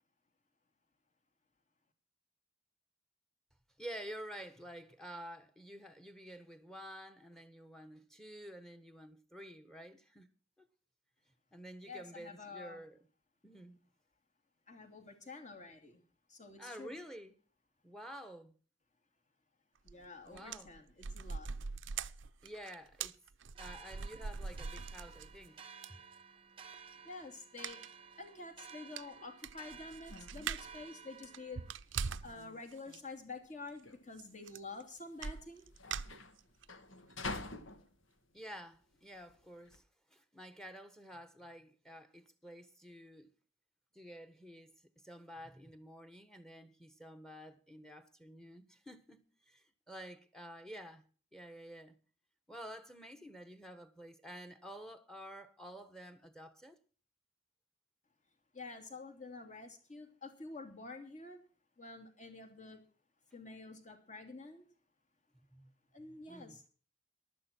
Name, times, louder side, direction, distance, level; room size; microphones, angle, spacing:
voice 1, 3.8-10.3 10.6-10.7 11.5-13.0 13.4-13.8 16.6-17.3 17.8-18.5 20.2-20.7 22.4-23.2 23.6-25.6 25.9-26.0 38.3-39.8 40.1-43.3 43.9-44.7 45.0-51.0 51.3-51.9 52.5-56.8 65.5-65.7 66.3-66.6, equal, 5° left, 1.3 m, -50 dB
voice 2, 11.9-12.8 14.7-16.0 16.3-16.9 19.8-21.5 27.0-27.8 28.2-35.6 58.5-61.4 61.8-62.8 63.3-64.6 65.9-66.6, left 3 dB, 40° left, 2.6 m, -49 dB
sound 1, 19.9-20.1 20.3-25.5 25.8-25.9 27.6-27.9 28.3-28.4 28.7-28.8 29.0-30.8 31.2-32.4 32.7-33.0 34.2-34.3 34.5-34.8 35.2-36.6 37.1-37.2 37.5-37.6, right 6 dB, 75° right, 0.6 m, -42 dB
sound 2, 23.5-31.7, right 6 dB, 30° right, 0.8 m, -54 dB
sound 3, 29.7-39.8, left 3 dB, 90° left, 1.5 m, -49 dB
15.5 x 12.0 x 4.5 m
head